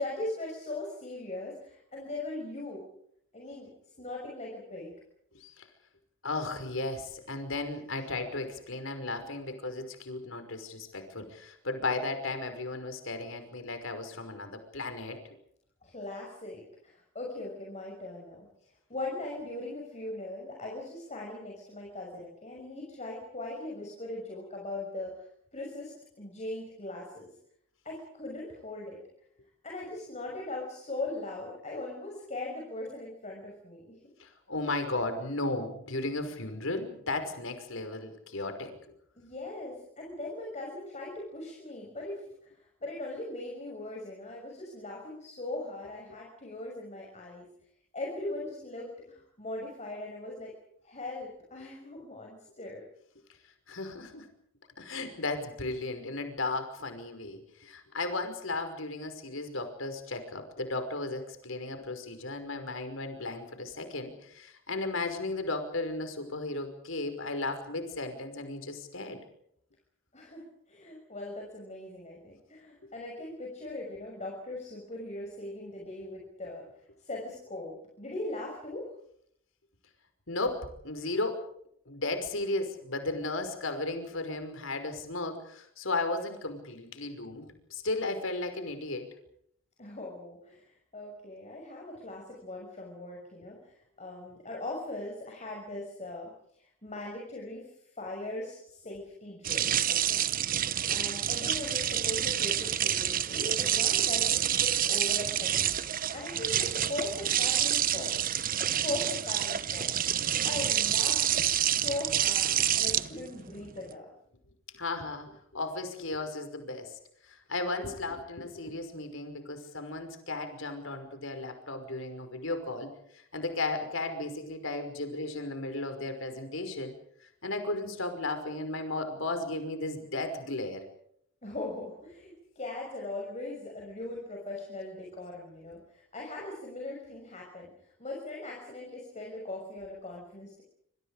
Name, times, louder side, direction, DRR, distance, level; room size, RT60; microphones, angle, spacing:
voice 1, 0.0-2.8 3.3-3.7 4.0-4.9 15.8-25.3 25.5-27.3 27.8-29.0 29.6-34.0 39.2-47.5 47.9-50.5 50.8-52.8 70.1-76.6 77.0-78.9 89.8-97.7 97.9-100.3 100.7-105.7 106.1-108.2 108.6-111.3 111.6-114.1 131.4-137.7 138.0-140.6, left 2 dB, 35° left, -1 dB, 6.2 m, -40 dB
voice 2, 6.2-15.2 34.2-38.7 53.7-54.3 54.8-69.2 80.3-81.4 81.9-89.0 114.7-117.0 117.2-122.9 123.1-126.9 127.4-130.8, left 2 dB, 70° left, 7 dB, 5.6 m, -35 dB
sound 1, 99.4-113.9, right 10 dB, 45° right, 1.0 m, -28 dB
27.5 x 27.5 x 5.1 m, 0.71 s
head